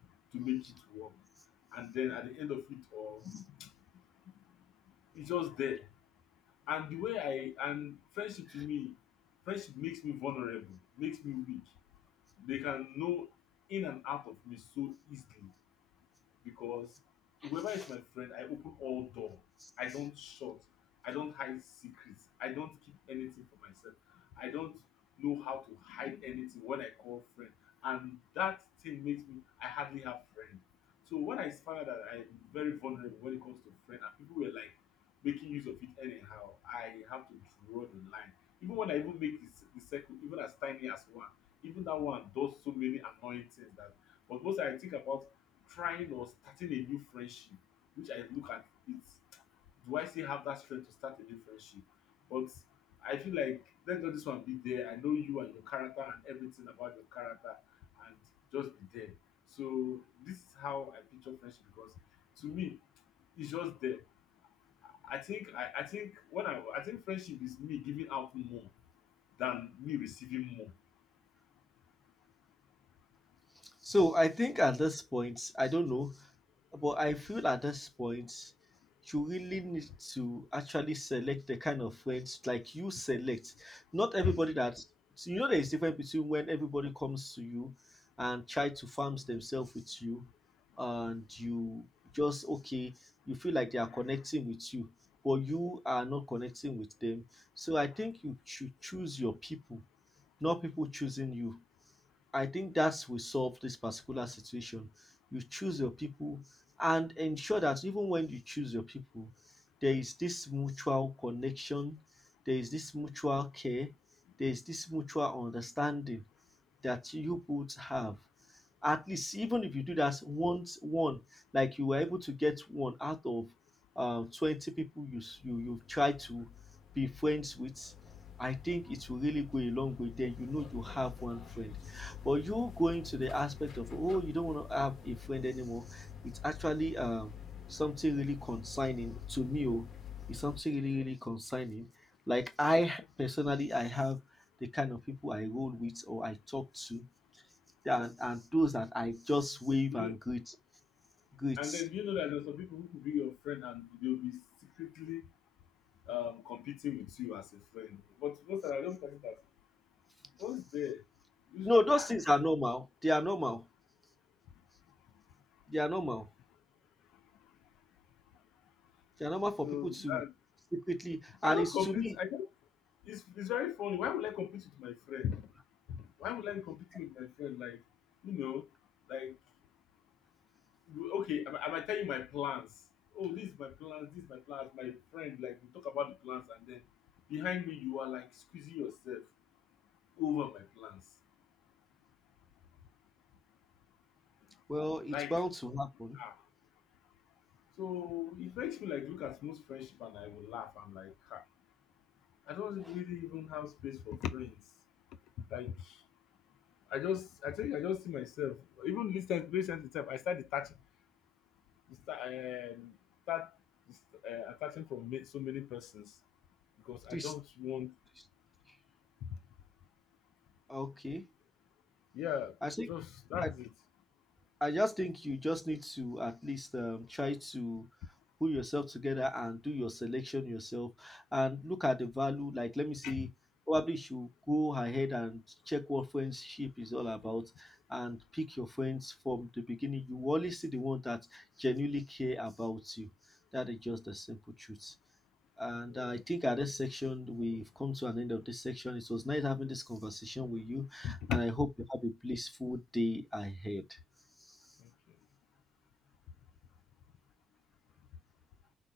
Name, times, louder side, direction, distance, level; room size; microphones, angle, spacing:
voice 1, 0.3-1.1 1.7-3.7 5.2-5.9 6.7-8.9 9.5-11.6 12.4-13.3 13.7-15.5 16.5-16.9 17.4-19.4 19.8-20.6 21.0-22.1 22.4-22.8 23.1-23.9 24.4-24.8 25.2-27.5 27.8-28.6 28.8-30.6 31.1-33.6 33.9-34.7 35.2-37.4 37.7-38.3 38.6-39.5 39.7-41.3 41.6-43.9 44.3-45.3 45.7-47.5 48.0-49.0 49.9-51.7 52.3-52.5 53.0-53.6 53.9-57.6 58.0-58.1 58.5-59.1 59.6-61.9 62.4-62.8 63.4-64.0 64.8-68.7 69.4-70.7 84.2-84.3 149.9-150.2 151.6-154.4 154.8-155.2 156.1-159.4 160.4-161.0 161.5-162.1 169.6-170.3 171.4-172.5 173.1-175.4 175.9-177.8 178.2-178.6 179.1-179.4 180.9-182.7 183.1-186.8 187.3-189.2 190.2-191.0 195.1-195.4 196.1-196.4 197.8-201.4 202.5-204.5 205.5-205.9 206.9-210.7 212.1-212.9 213.3-213.5 214.2-216.1 216.9-217.9 219.2-219.3 222.1-222.6 222.9-223.7 233.0-233.3 245.7-246.2 251.0-251.4, left 10 dB, 80° left, 0.5 m, -39 dB
voice 2, 73.8-76.3 76.7-78.5 79.0-84.8 85.2-87.7 88.2-90.2 90.8-91.9 92.1-92.9 93.3-94.9 95.2-97.2 97.6-99.8 100.4-101.6 102.3-104.9 105.3-106.4 106.8-109.3 109.8-112.0 112.5-113.9 114.4-116.2 116.8-118.2 118.8-123.5 124.0-126.5 127.0-127.9 128.4-137.3 137.7-139.9 140.3-141.9 142.3-144.2 144.6-147.0 147.8-150.4 151.4-151.8 161.6-163.6 165.7-166.3 169.2-170.2 170.7-172.1 194.7-196.2 217.1-217.3 220.7-221.3 222.6-222.9 223.4-223.5 224.6-227.9 228.4-233.3 233.7-243.1 243.5-244.9 245.6-254.0, left 1 dB, 5° left, 1.1 m, -35 dB
sound 1, 125.2-140.6, left 8 dB, 60° left, 1.2 m, -48 dB
6.1 x 2.2 x 3.8 m
supercardioid pair, 75°, 0 cm